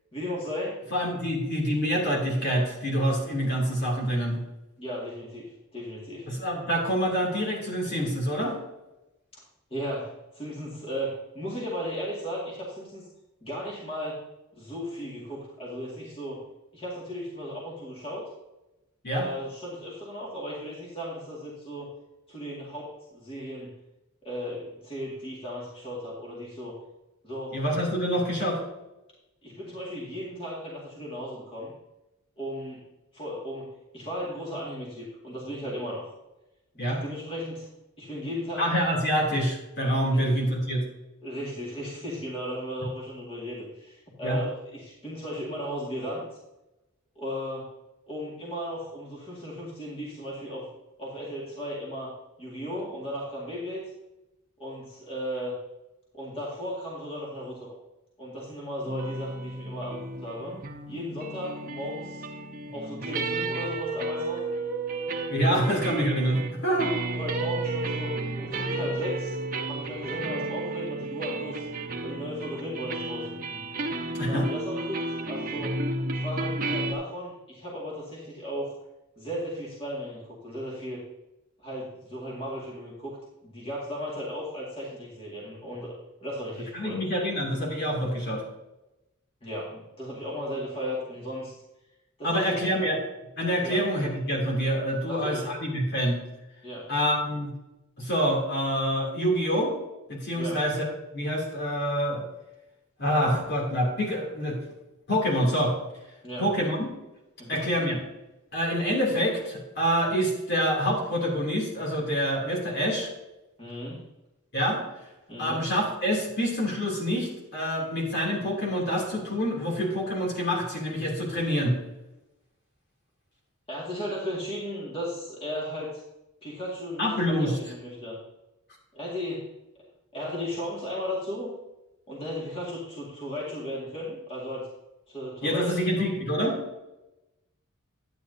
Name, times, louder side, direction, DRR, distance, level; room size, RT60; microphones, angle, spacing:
voice 1, 0.1-0.9 4.8-6.3 9.7-13.1 13.4-14.2 14.5-16.4 16.7-18.3 19.1-21.9 22.3-23.8 24.2-26.8 27.2-27.6 29.4-31.7 32.4-32.8 33.1-36.1 36.7-37.7 38.0-38.7 40.1-40.2 41.2-46.3 47.2-47.7 48.1-50.7 51.0-52.1 52.4-53.8 54.6-55.6 56.1-57.7 58.2-60.5 60.9-62.2 62.7-64.4 67.1-68.1 68.4-69.3 69.7-71.7 72.0-73.3 74.2-75.8 76.1-78.7 79.2-81.0 81.6-83.2 83.4-85.9 86.2-87.0 89.4-91.5 92.2-92.9 93.6-93.8 95.1-95.4 96.6-96.9 100.3-100.6 106.2-106.5 107.4-107.7 113.6-114.0 115.3-115.7 123.7-126.0 126.4-128.2 128.9-129.5 130.1-131.5 132.1-134.7 135.1-136.1, equal, 25° left, -6 dB, 2.1 m, -35 dB
voice 2, 0.9-4.4 6.3-8.6 19.0-19.3 27.5-28.6 36.8-37.0 38.6-40.8 44.2-44.4 65.3-66.9 74.1-74.5 86.7-88.4 92.2-93.0 93.4-96.2 96.9-97.5 98.0-99.7 100.1-100.9 101.1-102.2 103.0-104.6 105.1-105.7 106.4-106.9 107.5-108.0 108.5-113.1 114.5-114.8 115.4-121.8 127.0-127.6 135.4-136.6, equal, 50° left, -2 dB, 3.0 m, -26 dB
Guitar song, 58.8-76.9, right 2 dB, 40° right, 1.0 m, -32 dB
11.0 x 9.2 x 2.8 m, 0.96 s
head